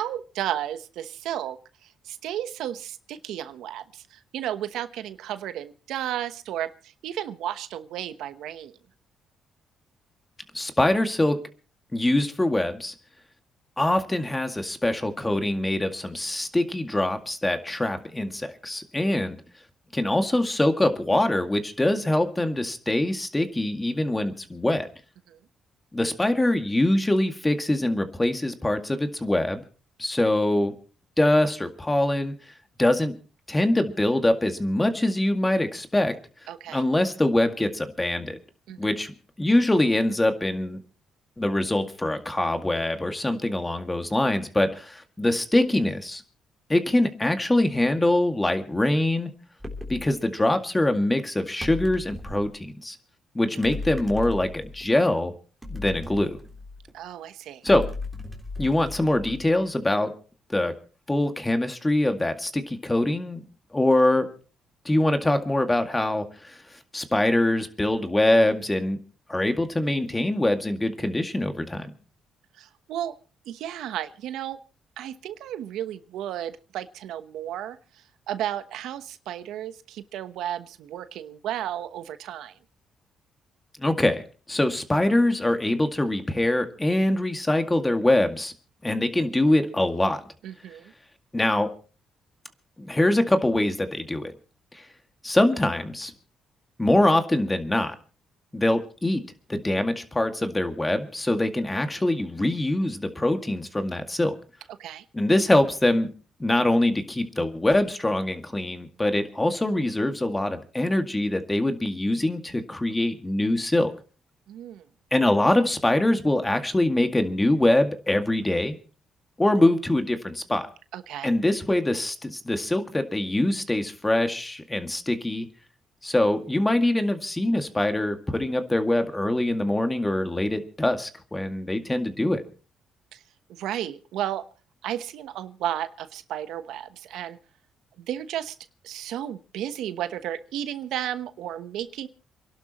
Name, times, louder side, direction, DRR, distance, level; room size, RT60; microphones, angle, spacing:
voice 1, 0.0-8.8 25.3-25.4 36.5-36.8 38.7-38.9 56.9-57.6 72.6-73.2 73.5-74.6 75.0-77.8 78.3-82.6 90.4-90.9 104.8-105.0 114.5-114.8 120.9-121.3 133.1-133.2 133.5-134.5 134.8-137.4 138.0-138.6 138.8-142.1, right 11 dB, 85° right, 11 dB, 1.0 m, -33 dB
voice 2, 10.5-11.4 11.9-12.9 13.8-19.4 19.9-24.9 25.9-29.6 30.0-30.7 31.2-32.3 32.8-33.1 33.5-36.2 36.7-38.4 38.8-39.1 39.4-40.8 41.4-46.2 46.7-49.3 49.9-53.0 53.3-55.3 55.7-56.4 57.6-57.9 58.6-60.1 60.5-60.7 61.1-63.4 63.7-64.3 64.9-66.6 66.9-69.0 69.3-71.9 83.8-84.2 84.5-88.5 88.8-90.2 91.3-91.7 92.8-94.3 94.7-94.8 95.2-96.1 96.8-97.9 98.5-99.2 99.5-104.4 105.1-106.1 106.4-113.9 115.1-118.7 119.4-120.7 121.2-125.5 126.0-132.4, left 1 dB, 15° left, 7 dB, 2.1 m, -23 dB
sound 1, 49.6-50.1 51.6-52.5 53.6-54.9 55.6-57.0 57.7-59.6, left 2 dB, 10° right, 3.5 m, -36 dB
28.5 x 11.5 x 3.0 m, 0.36 s
cardioid pair, 90°, 0 cm